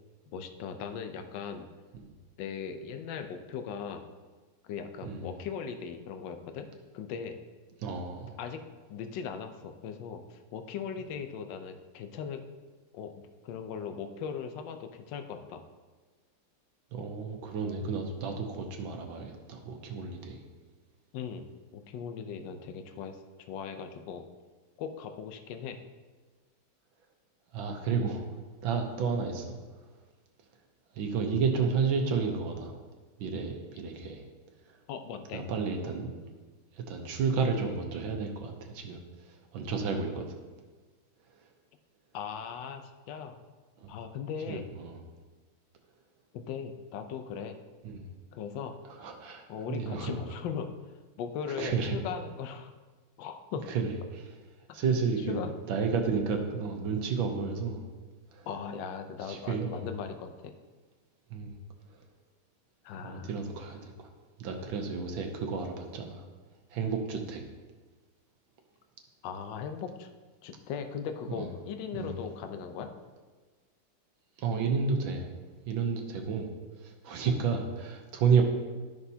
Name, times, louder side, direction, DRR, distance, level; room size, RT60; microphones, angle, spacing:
voice 1, 0.3-1.7 2.4-4.0 4.6-6.7 6.9-7.4 8.4-8.6 8.9-12.4 12.9-15.6 21.1-21.5 21.7-23.2 23.5-24.2 24.8-25.8 34.9-35.4 42.1-43.3 43.9-44.6 46.3-47.6 48.3-48.7 49.5-50.7 51.2-52.7 53.2-53.7 54.7-54.8 55.3-55.5 58.5-60.5 62.8-63.3 69.2-70.1 70.4-72.9 77.2-77.4, left 7 dB, 70° left, 7 dB, 1.3 m, -38 dB
voice 2, 5.0-5.4 7.8-8.4 16.9-20.4 27.5-28.3 28.6-29.6 30.9-32.7 33.2-34.2 35.3-36.3 36.7-40.3 43.8-44.0 44.5-45.0 47.8-48.1 48.9-50.2 51.5-52.0 53.7-54.3 54.7-55.4 55.7-57.8 58.3-58.5 59.2-59.9 61.3-61.5 63.0-64.1 64.4-66.2 66.7-67.4 71.4-71.5 71.9-72.2 74.4-75.3 75.6-76.5 76.8-78.4, right 5 dB, 70° right, 3 dB, 1.6 m, -31 dB
12.5 x 5.9 x 2.8 m, 1.3 s
omnidirectional pair, 2.4 m